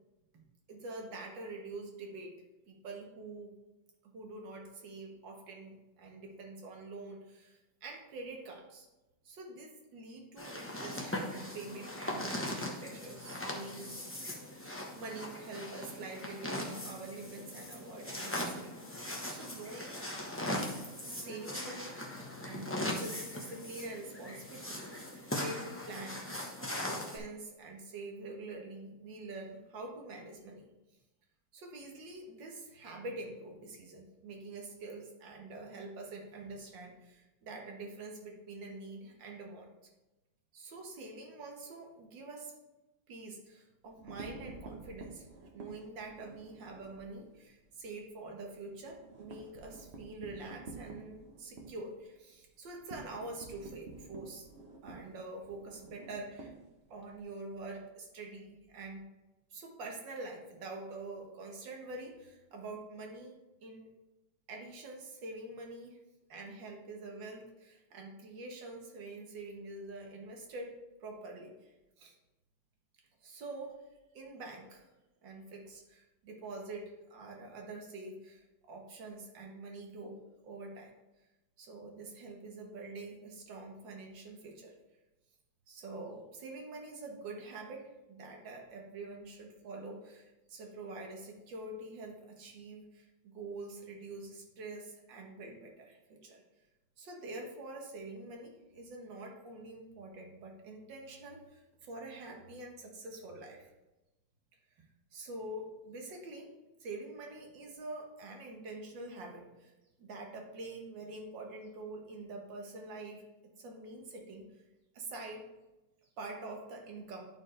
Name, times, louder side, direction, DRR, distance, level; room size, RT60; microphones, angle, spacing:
voice 1, 0.7-2.3 2.7-3.5 4.0-8.9 9.2-14.0 14.6-19.0 19.3-20.0 21.1-21.9 22.4-26.2 26.6-30.7 31.5-39.7 40.5-42.5 43.1-45.3 45.5-54.5 54.8-56.5 56.9-59.0 59.5-63.9 64.5-66.0 66.3-70.7 71.0-71.7 72.0-72.1 73.2-73.7 74.1-74.8 75.2-76.8 77.1-80.2 80.4-80.9 81.6-84.7 85.7-96.4 97.0-103.7 105.1-106.5 106.8-109.7 110.0-113.2 113.6-114.5 114.9-115.4 116.2-117.3, right 2 dB, 80° right, 1 dB, 2.0 m, -46 dB
sound 1, 10.4-27.2, left 1 dB, 10° left, 0.7 m, -40 dB
rub-the-glass, 43.8-47.0 47.4-47.6 47.9-48.0 48.3-57.2, right 3 dB, 40° right, 1.3 m, -50 dB
11.5 x 4.5 x 3.3 m, 1.0 s
omnidirectional pair, 2.0 m